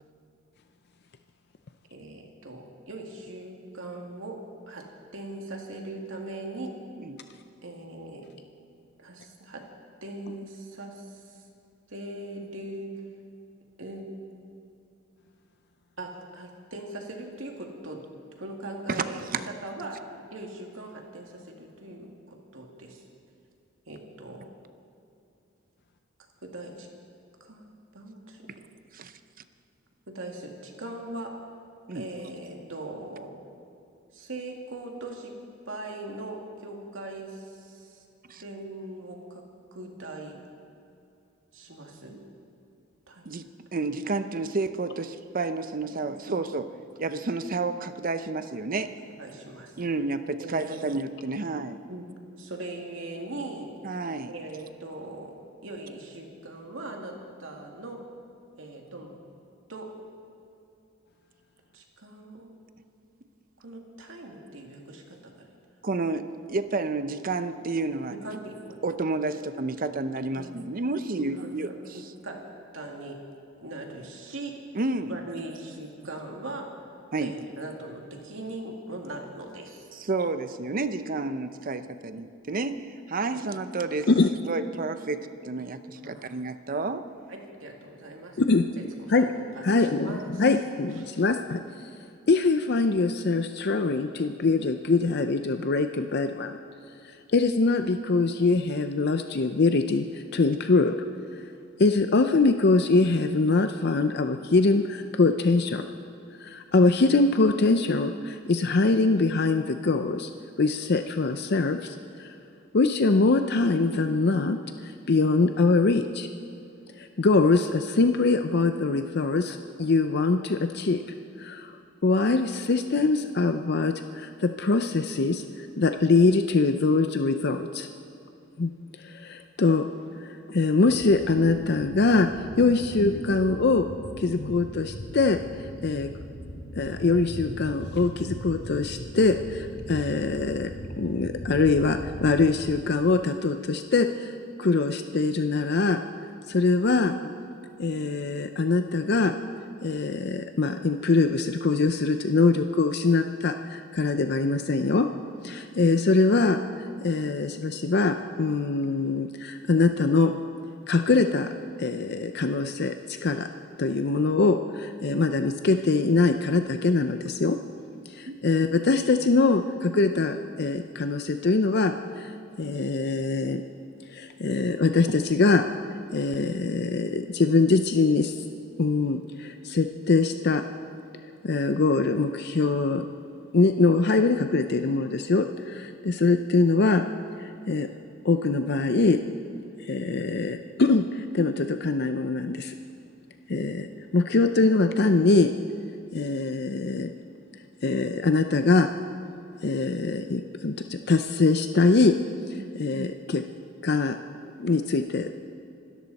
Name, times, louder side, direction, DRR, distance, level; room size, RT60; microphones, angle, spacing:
voice 1, 1.9-4.4 4.7-4.8 5.1-6.7 7.6-8.3 9.0-9.6 10.0-11.4 11.9-13.0 13.8-14.1 16.0-18.0 18.4-20.0 20.3-23.0 23.9-24.5 26.4-26.9 27.4-28.5 30.1-31.3 31.9-33.3 34.1-35.3 35.7-38.0 38.4-39.4 39.7-40.4 41.5-42.2 43.1-43.3 43.6-43.8 49.2-49.8 50.4-50.8 51.9-52.1 52.4-53.7 54.3-55.3 55.6-58.0 58.6-59.2 59.7-59.9 61.7-62.5 63.6-65.5 68.1-68.8 70.3-70.5 71.1-71.8 72.2-72.4 72.7-73.2 73.6-74.6 75.1-76.7 77.2-79.9 83.3-83.4 85.9-86.4 87.3-88.4 88.8-90.5 90.9-91.2, right 2 dB, 80° right, 1 dB, 2.4 m, -40 dB
voice 2, 43.7-46.7 47.0-48.9 49.8-51.8 53.8-54.3 65.8-68.1 68.8-72.0 74.7-75.2 77.1-77.3 79.9-84.1 84.4-87.0 132.6-132.8 155.4-155.6 167.9-168.4 202.6-202.7, right 3 dB, 45° right, 11 dB, 0.7 m, -30 dB
voice 3, 89.6-91.6 92.3-96.6 97.3-101.0 101.8-105.9 106.4-110.3 110.6-112.3 112.7-114.6 114.8-116.3 117.0-121.0 121.4-121.8 122.0-127.9 128.6-129.8 130.2-132.3 132.6-133.9 134.2-135.4 135.8-136.1 136.7-140.7 141.0-144.3 144.6-146.0 146.5-147.3 147.8-149.3 149.8-155.1 155.4-160.3 160.9-161.5 161.8-163.5 163.8-167.6 168.1-173.6 174.1-175.6 176.1-178.4 178.8-180.6 181.4-183.0 183.5-187.0 187.4-187.9 188.2-189.2 189.8-192.7 193.5-193.9 194.1-195.5 196.1-197.1 197.8-198.9 199.6-202.2 202.5-203.4 203.8-204.2 204.6-205.3, left 3 dB, 55° left, 7 dB, 0.6 m, -23 dB
sound 1, 130.9-142.8, equal, 90° left, 3.0 m, -39 dB
25.5 x 13.5 x 4.2 m, 2.7 s
head